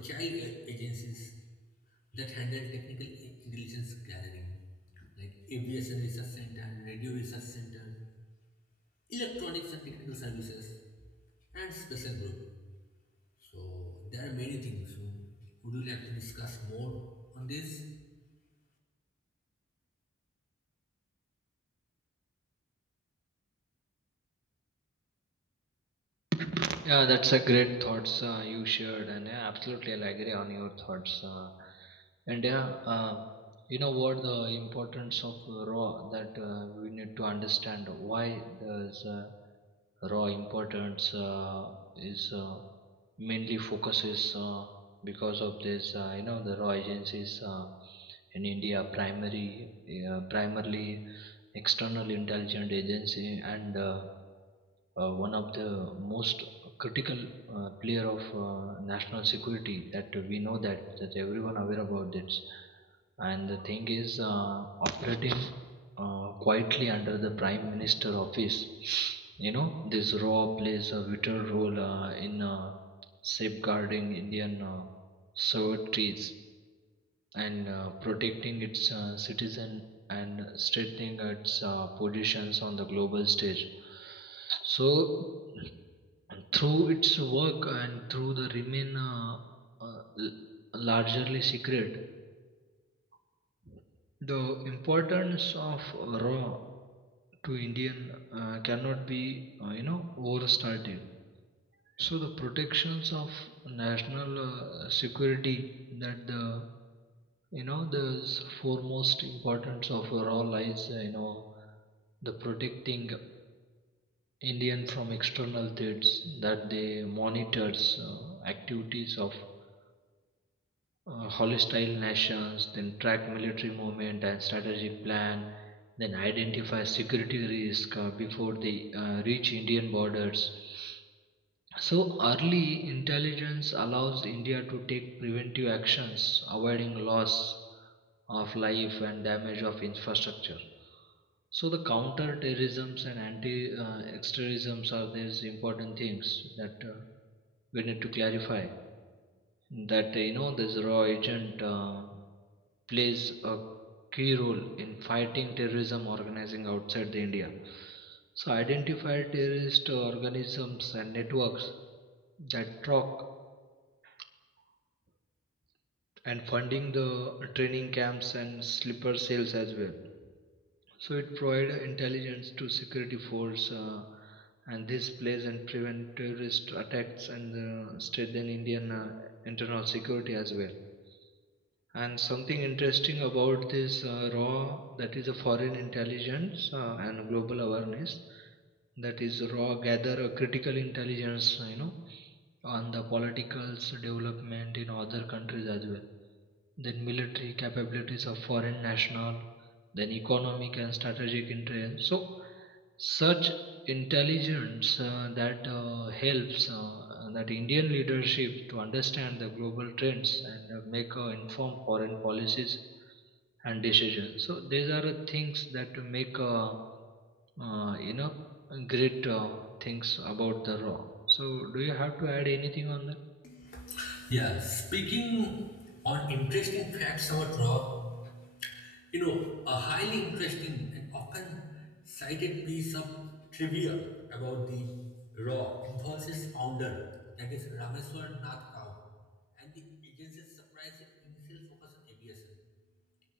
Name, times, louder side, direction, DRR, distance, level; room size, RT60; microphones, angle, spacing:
voice 1, 0.0-1.3 2.1-4.6 5.0-7.9 9.1-10.8 11.5-12.4 13.4-15.3 15.6-17.0 17.3-17.8 223.4-239.0 239.6-242.6, left 1 dB, 40° left, 1 dB, 4.5 m, -37 dB
voice 2, 26.3-33.2 33.7-39.3 40.0-42.6 43.2-44.7 45.0-54.1 55.0-56.4 56.6-62.7 63.2-65.5 66.0-72.8 73.2-74.9 75.4-76.3 77.3-79.8 80.1-85.3 85.5-85.7 86.3-89.4 89.8-90.3 90.7-91.9 93.7-93.8 94.2-96.6 97.4-101.1 102.0-105.6 105.9-106.6 107.5-111.4 112.2-113.2 114.4-119.4 121.1-131.0 131.7-137.9 138.3-140.7 140.9-141.0 141.5-147.0 147.7-148.7 149.7-152.2 152.9-153.6 154.1-161.7 162.4-163.1 164.0-164.1 166.2-170.0 171.0-180.7 181.9-188.5 189.0-192.3 192.6-196.0 196.8-199.4 199.9-203.5 203.9-212.8 213.6-216.8 217.6-218.4 218.7-221.0 221.3-223.2, right 3 dB, 50° right, 6 dB, 1.9 m, -32 dB
28.5 x 21.5 x 7.6 m, 1.5 s
head